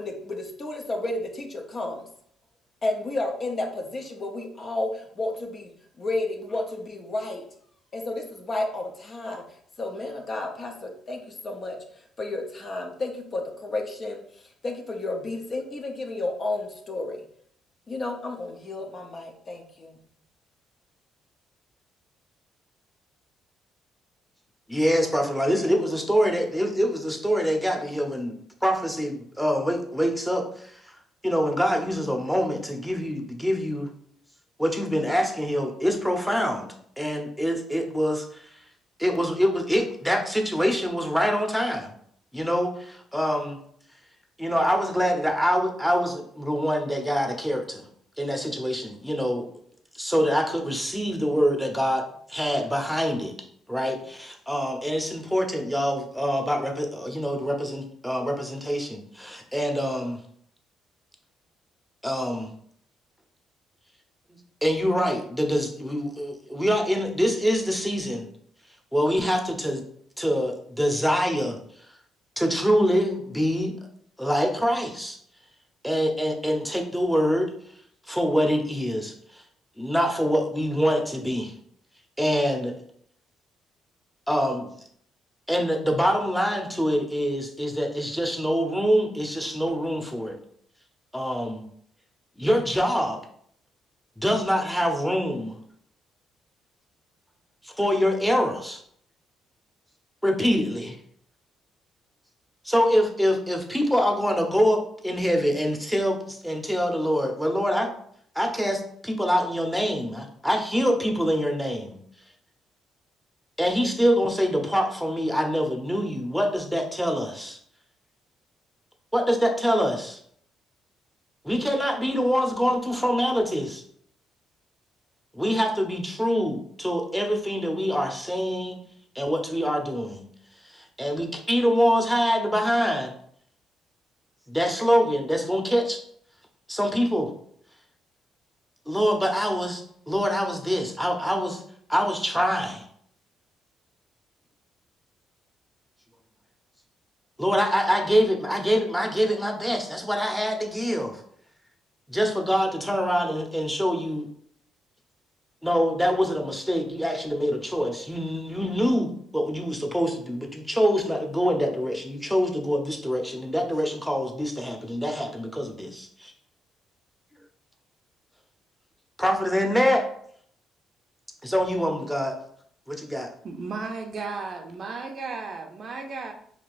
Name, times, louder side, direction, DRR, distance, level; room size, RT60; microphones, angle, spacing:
voice 1, 0.0-2.1 2.8-5.7 6.0-7.4 7.9-9.4 9.8-11.8 12.2-14.2 14.6-17.2 17.9-20.0, left 2 dB, 45° left, 2 dB, 0.8 m, -31 dB
voice 2, 24.7-30.8 31.2-33.9 34.6-36.7 37.0-38.4 39.0-41.9 42.3-43.6 44.4-47.8 48.2-49.5 50.0-52.0 52.3-53.3 53.7-60.2 62.0-62.5 64.3-68.3 68.9-69.8 70.2-71.6 72.4-73.7 74.2-75.2 75.8-77.5 78.1-79.4 79.8-81.5 82.2-82.8 84.3-84.7 85.5-90.4 91.1-91.6 92.4-93.2 94.2-95.6 97.6-98.8 100.2-101.0 102.6-107.9 108.3-112.0 113.6-117.6 119.1-120.2 121.4-123.8 125.3-128.8 129.1-130.2 130.7-133.1 134.5-136.0 136.7-137.3 138.9-141.6 141.9-142.8 147.4-151.2 152.1-154.3 155.6-166.3 169.2-170.0 171.4-172.3 172.9-173.3, equal, ahead, 2 dB, 0.9 m, -25 dB
voice 3, 173.4-176.3, right 4 dB, 55° right, 4 dB, 0.6 m, -34 dB
4.5 x 2.9 x 2.5 m, 0.64 s
hypercardioid pair, 55°, 0 cm